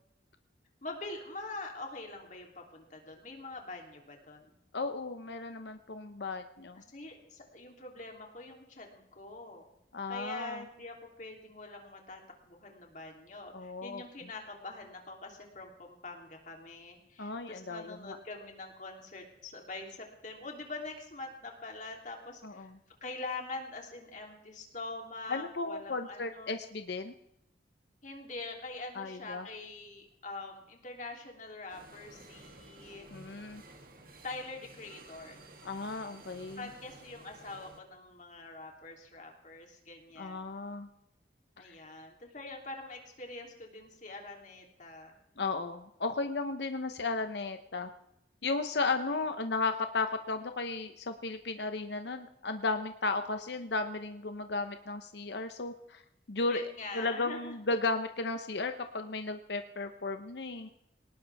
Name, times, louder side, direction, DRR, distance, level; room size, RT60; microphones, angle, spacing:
voice 1, 0.8-4.6 6.7-9.7 10.1-22.7 23.0-26.6 28.0-33.1 34.2-35.4 36.6-40.5 41.6-45.1 56.5-57.5, left 2 dB, 45° left, 1 dB, 3.2 m, -44 dB
voice 2, 4.7-6.8 9.9-10.6 13.5-14.0 17.2-18.2 22.4-22.7 25.3-27.1 28.9-29.5 33.1-33.6 35.6-36.7 40.2-40.9 41.6-41.7 45.4-47.9 48.4-56.0 56.3-56.6 56.9-60.7, left 3 dB, 65° left, 8 dB, 0.8 m, -35 dB
sound 1, 31.7-37.8, right 2 dB, 50° right, 1.7 m, -54 dB
20.0 x 18.5 x 3.5 m, 0.83 s
head